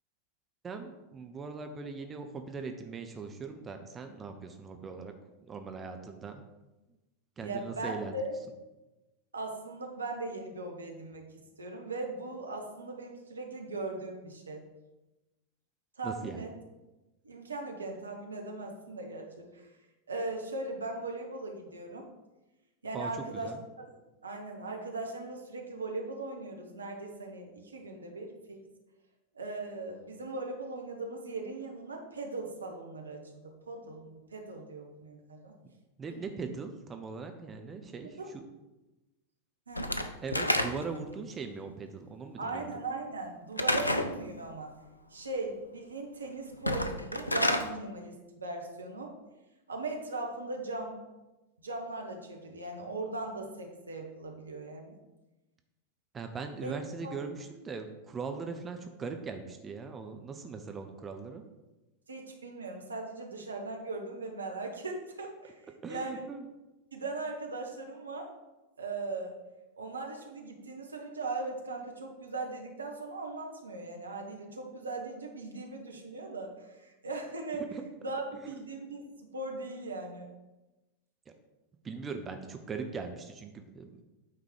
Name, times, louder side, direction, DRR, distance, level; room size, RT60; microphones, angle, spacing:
voice 1, 0.6-5.1 5.4-6.4 7.4-8.2 16.0-16.5 22.9-23.6 36.0-38.4 40.2-42.7 56.1-61.4 65.8-66.5 77.6-77.8 78.4-78.6 81.3-81.4 81.8-84.0, right 4 dB, 20° right, 6 dB, 0.6 m, -40 dB
voice 2, 7.4-8.4 9.3-11.3 11.6-14.6 16.0-16.5 17.2-19.7 20.1-22.1 22.8-23.5 23.8-23.9 24.2-28.6 29.3-35.6 36.2-36.3 38.2-38.3 39.7-39.9 42.4-44.7 45.1-49.1 49.7-51.0 51.6-55.0 56.6-56.7 57.0-57.2 62.1-65.6 65.9-66.3 66.9-68.3 68.8-69.4 69.8-77.6 78.0-80.3, right 2 dB, 75° right, 2 dB, 1.1 m, -39 dB
Slam / Wood, 39.8-41.1 43.6-44.1 46.5-47.7, left 1 dB, 85° left, 0.5 m, -29 dB
8.7 x 3.8 x 4.7 m, 1.1 s
figure-of-eight pair, 90°, 0 cm